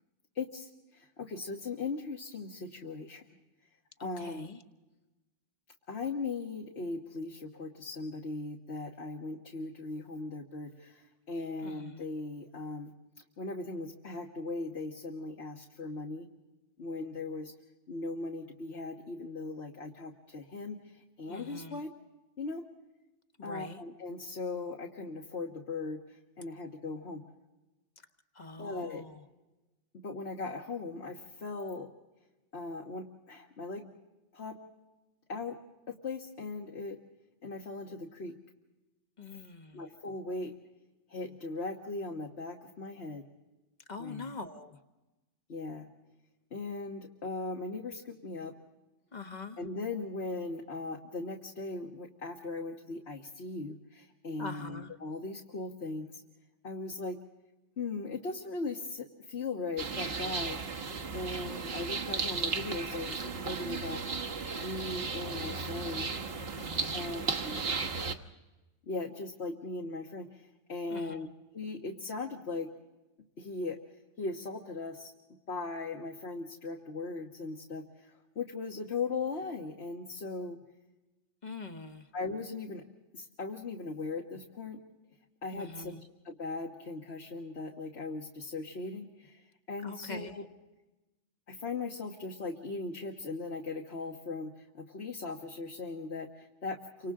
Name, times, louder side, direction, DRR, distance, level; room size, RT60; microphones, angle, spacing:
voice 1, 0.3-3.2 4.0-4.5 5.9-12.9 13.4-16.3 16.8-17.5 17.9-21.9 22.4-22.6 23.4-27.2 28.6-29.0 30.0-31.9 32.5-33.9 34.3-34.6 35.3-35.6 35.9-37.0 37.4-38.3 39.7-40.5 41.1-43.2 44.0-44.3 45.5-45.9 46.5-48.5 49.6-56.2 56.6-57.2 57.8-60.6 61.1-64.0 64.6-66.1 66.9-67.6 68.9-71.3 71.5-72.7 73.4-73.8 74.2-75.1 75.5-80.6 82.1-82.8 83.1-84.8 85.4-85.9 86.2-90.4 91.5-97.1, left 3 dB, 65° left, 1 dB, 1.7 m, -38 dB
voice 2, 4.0-4.6 11.6-12.0 21.2-21.8 23.4-23.8 28.0-28.1 28.3-29.2 39.2-39.9 43.9-44.8 49.1-49.6 54.4-55.0 66.6-67.0 70.9-71.3 81.4-82.1 85.5-86.0 89.8-90.4, left 3 dB, 40° left, 7 dB, 1.2 m, -44 dB
sound 1, 59.8-68.1, right 4 dB, 55° right, 1.4 m, -35 dB
29.5 x 26.0 x 3.7 m, 1.1 s
omnidirectional pair, 1.2 m